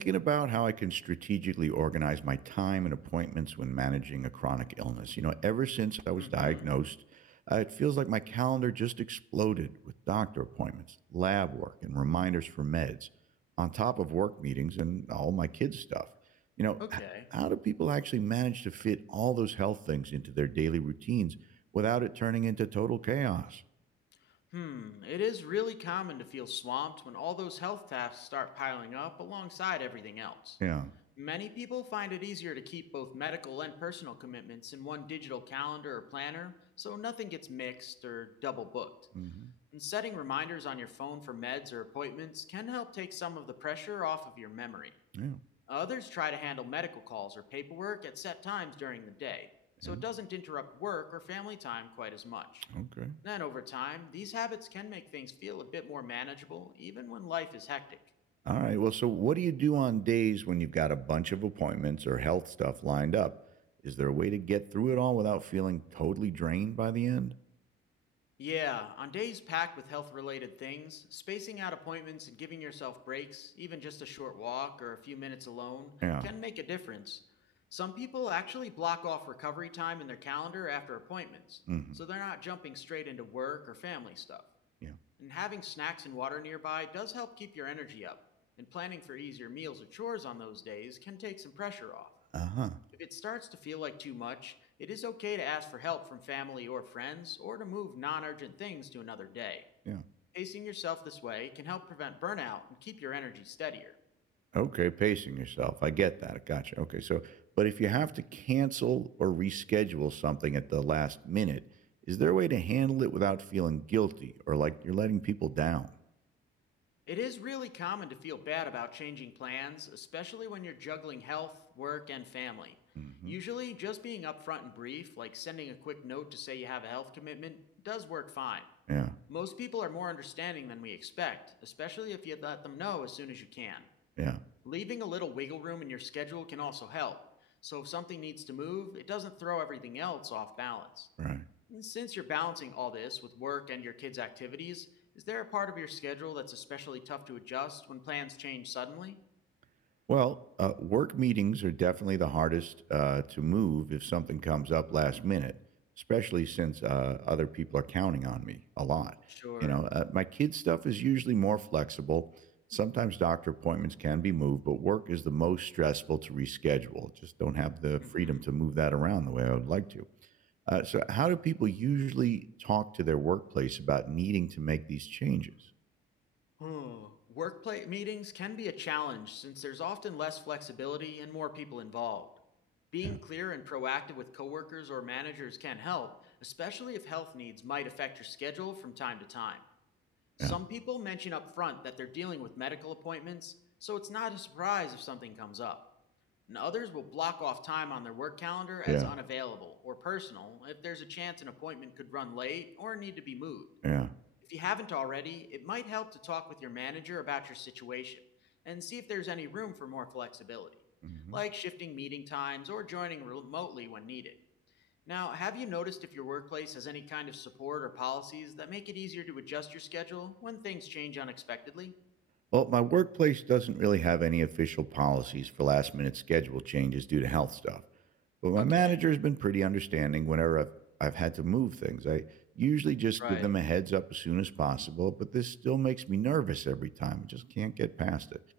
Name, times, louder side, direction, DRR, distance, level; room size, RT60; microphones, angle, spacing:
voice 1, 0.0-10.8 11.1-13.1 13.6-16.1 16.6-17.0 17.3-21.3 21.7-23.6 30.6-30.9 39.2-39.5 45.1-45.4 49.8-50.0 52.7-53.2 58.5-63.3 63.8-67.3 76.0-76.3 81.7-82.0 84.8-85.0 92.3-92.8 99.9-100.0 104.5-111.6 112.1-115.9 123.0-123.3 128.9-129.1 134.2-134.4 141.2-141.4 150.1-155.5 156.1-159.1 159.6-162.3 162.7-170.0 170.7-175.5 190.4-190.5 198.9-199.1 203.8-204.1 211.0-211.4 222.5-227.8 228.4-230.7 231.0-232.2 232.6-238.4, right 9 dB, 40° right, 19 dB, 0.4 m, -31 dB
voice 2, 6.2-6.7 16.8-17.3 24.5-30.6 31.2-38.9 39.7-44.9 45.7-49.5 49.8-52.7 53.2-57.9 68.4-75.9 76.2-77.2 77.7-81.6 81.9-84.4 85.2-88.2 88.6-92.1 93.0-99.6 100.3-103.9 117.1-122.7 123.3-127.6 127.8-128.7 129.3-133.9 134.6-137.2 137.6-141.1 141.7-144.9 145.1-149.2 159.4-159.8 168.0-168.4 176.6-182.3 182.9-189.6 190.4-193.5 193.8-195.8 196.5-203.7 204.5-208.2 208.7-210.7 211.3-214.3 215.1-221.9 228.6-229.0 233.2-233.5, left 10 dB, 60° left, 12 dB, 0.9 m, -39 dB
11.0 x 8.4 x 6.4 m, 0.83 s
cardioid pair, 130°, 20 cm